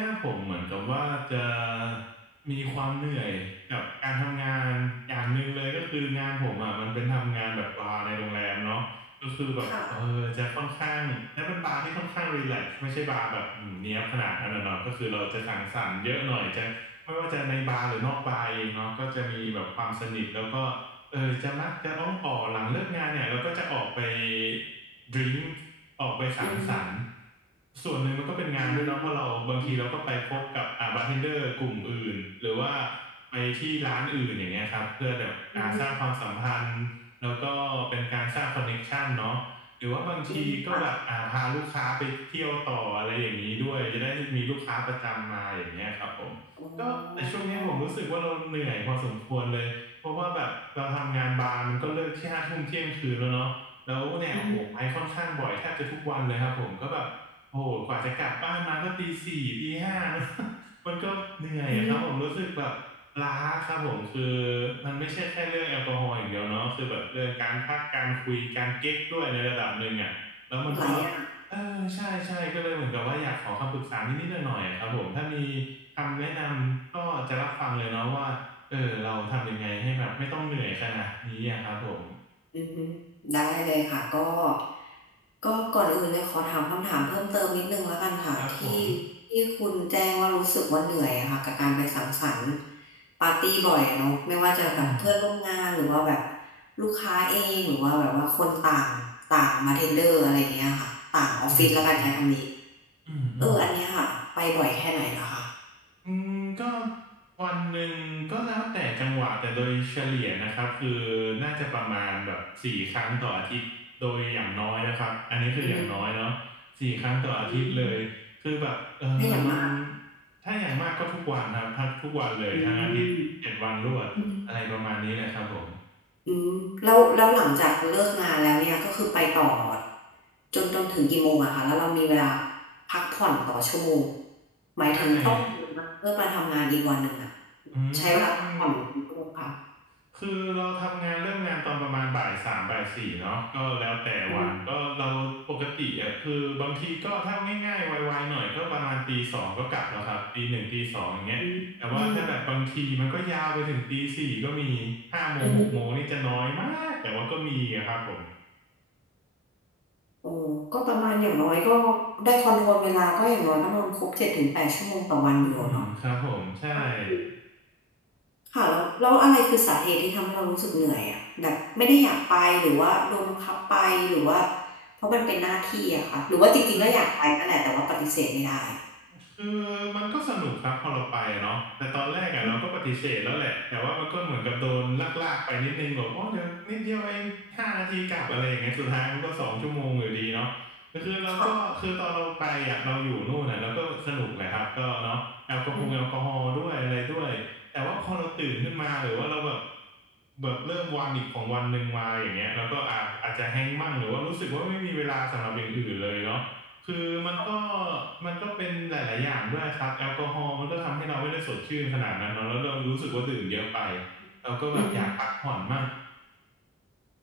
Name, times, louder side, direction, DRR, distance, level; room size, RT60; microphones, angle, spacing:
voice 1, 0.0-2.0 2.4-8.8 9.2-16.7 17.1-20.8 21.1-24.6 25.1-25.5 26.0-27.0 27.7-33.0 33.3-36.9 37.2-39.4 39.8-46.3 46.8-49.7 50.0-53.5 53.9-57.1 57.5-60.3 60.8-62.7 63.1-70.1 70.5-71.1 71.5-75.6 75.9-78.4 78.7-82.2 88.4-89.0 94.6-95.1 101.5-102.1 103.1-103.7 106.0-106.9 107.4-113.6 114.0-116.3 116.8-118.1 118.4-119.9 120.4-123.1 123.4-124.1 124.5-125.8 134.9-135.5 137.7-138.7 140.1-151.4 151.8-158.3 165.4-167.1 176.7-176.9 179.1-190.5 190.9-195.2 195.5-197.4 197.7-199.6 200.4-206.4 206.8-214.0 214.4-215.9, right 1 dB, 30° right, -4 dB, 0.9 m, -30 dB
voice 2, 26.4-26.7 28.6-29.1 29.6-29.7 35.5-35.8 40.3-40.8 46.6-47.8 54.3-54.6 61.7-62.0 69.6-69.7 70.7-71.2 82.5-83.0 83.2-84.6 85.4-89.0 89.3-92.6 93.2-96.2 96.8-102.4 103.4-105.5 115.6-115.9 117.5-117.8 119.2-119.7 122.5-123.3 124.1-124.4 126.3-129.8 130.5-132.4 132.9-134.1 134.8-137.3 137.9-138.3 138.6-138.8 139.1-139.5 144.3-144.5 151.4-151.6 151.9-152.2 155.4-155.7 160.2-165.8 167.1-167.2 168.5-174.5 175.0-178.8 182.4-182.5 191.4-191.5 195.7-195.9 214.7-215.0, left 1 dB, 75° left, -3 dB, 1.0 m, -24 dB
5.7 x 2.0 x 4.2 m, 0.88 s
head